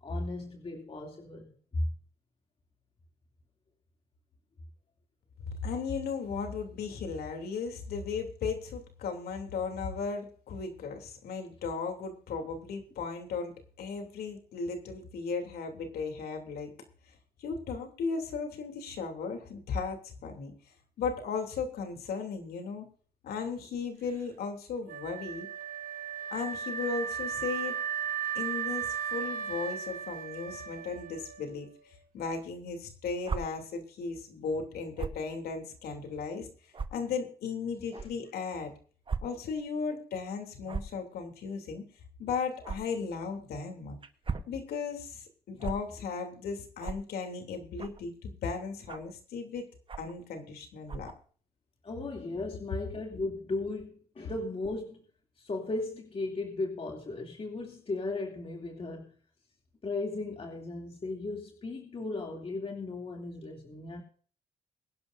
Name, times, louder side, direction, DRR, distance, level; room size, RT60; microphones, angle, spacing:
voice 1, 0.0-1.9 37.9-38.1 51.8-55.0 55.4-59.1 59.8-64.0, left 2 dB, 35° left, 0 dB, 2.8 m, -36 dB
voice 2, 5.5-16.7 17.1-20.5 21.0-22.9 23.2-25.5 26.3-27.8 28.3-36.5 36.9-38.7 39.2-41.9 42.2-44.0 44.5-49.7 50.0-51.1, left 5 dB, 80° left, 4 dB, 3.0 m, -36 dB
Wind instrument woodwind instrument, 24.9-31.9, right 8 dB, 65° right, 1.2 m, -36 dB
sound 1, 33.2-33.4 35.0-35.2 35.9-36.0 36.7-36.9 37.9-38.1 39.1-39.2 39.5-39.7 40.6-41.0 42.6-42.8 44.0-44.5 45.6-45.7 46.8-47.0 47.8-48.0 48.9-49.1 49.9-50.2 50.8-51.1, right 5 dB, 35° right, 1.1 m, -35 dB
22.5 x 11.0 x 2.7 m, 0.43 s
cardioid pair, 75°, 16 cm